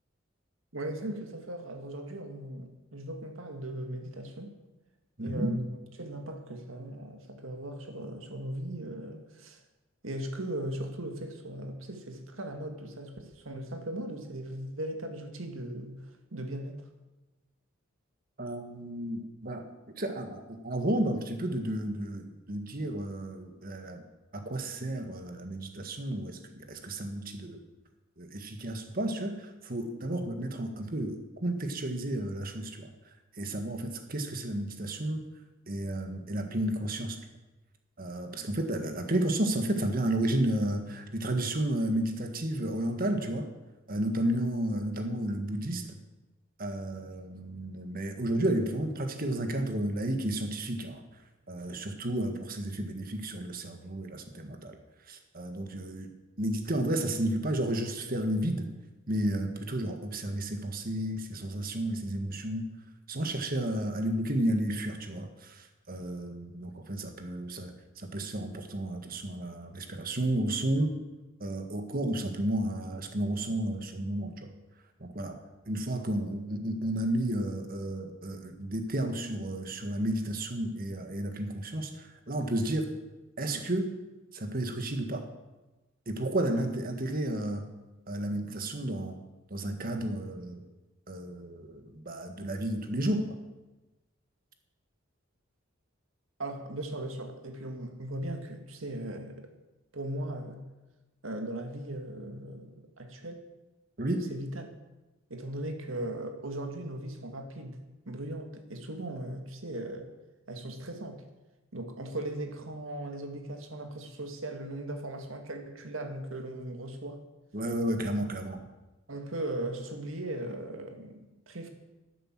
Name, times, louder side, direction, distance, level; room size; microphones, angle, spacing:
voice 1, 0.7-4.6 5.2-5.7 6.0-9.6 10.0-16.9 96.4-99.5 99.9-100.6 101.2-103.5 104.3-104.7 105.3-110.1 110.5-111.2 111.7-117.2 119.1-121.7, right 1 dB, 80° right, 2.0 m, -38 dB
voice 2, 5.2-5.5 18.4-19.7 20.0-24.0 24.3-27.6 28.2-35.3 35.7-37.2 38.0-43.5 43.9-45.9 46.6-51.0 51.5-54.8 55.1-56.1 56.4-58.7 59.1-62.7 63.1-71.0 71.4-74.5 75.0-75.4 75.7-82.9 83.4-83.9 84.3-85.3 86.0-87.7 88.1-89.2 89.5-90.6 91.1-93.4 104.0-104.3 117.5-118.7, right 1 dB, 45° right, 1.7 m, -32 dB
12.0 x 10.5 x 7.6 m
head